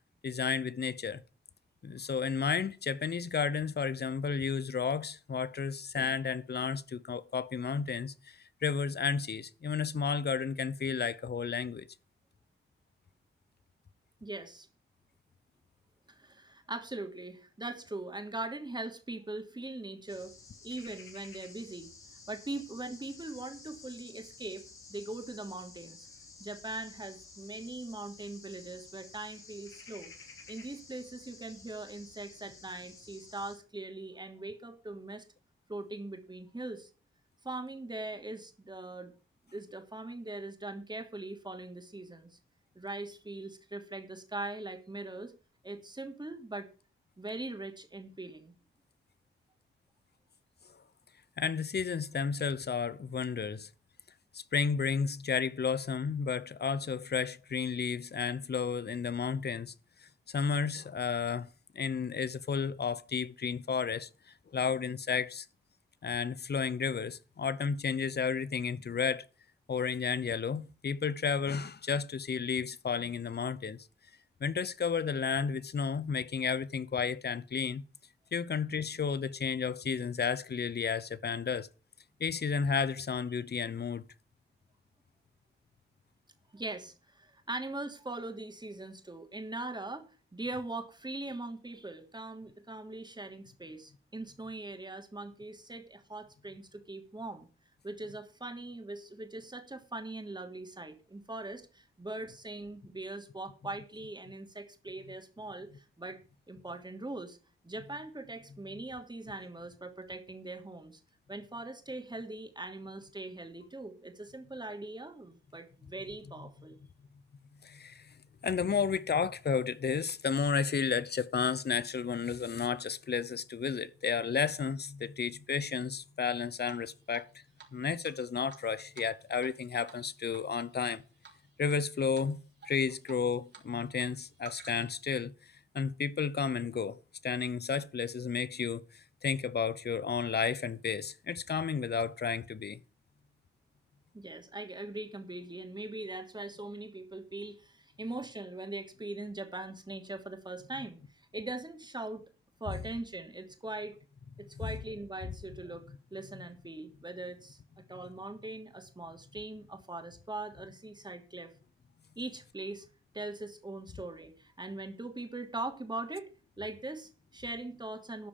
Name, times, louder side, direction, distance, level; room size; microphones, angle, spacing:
voice 1, 0.2-1.2 1.8-11.9 51.4-53.7 54.3-59.7 60.3-61.5 61.7-64.1 64.5-65.5 66.0-69.3 69.7-73.9 74.4-77.8 78.3-81.7 82.2-84.0 117.6-118.1 118.4-127.3 127.7-131.0 131.6-132.4 132.6-135.3 135.7-142.8 154.6-154.7, left 6 dB, 50° left, 0.8 m, -32 dB
voice 2, 14.2-14.7 16.1-20.3 20.6-24.6 24.9-26.1 26.4-30.1 30.5-35.2 35.7-36.9 37.4-39.1 39.5-42.4 42.7-45.3 45.6-46.7 47.2-48.5 86.5-97.5 97.8-106.2 106.5-107.4 107.6-111.0 111.3-116.8 144.1-152.2 152.6-153.9 154.4-155.8 156.1-157.6 157.9-161.5 162.2-162.9 163.1-166.3 166.6-168.3, right 2 dB, 20° right, 3.0 m, -41 dB
sound 1, 20.1-33.6, left 4 dB, 85° left, 5.3 m, -53 dB
Drip, 126.6-127.3 127.6-127.7 128.0-129.6 129.8-130.0 130.3-130.9 131.2-131.8 132.1-132.3 132.6-133.7 133.9-135.0, right 6 dB, 60° right, 3.5 m, -51 dB
12.5 x 5.0 x 8.7 m
cardioid pair, 60°, 21 cm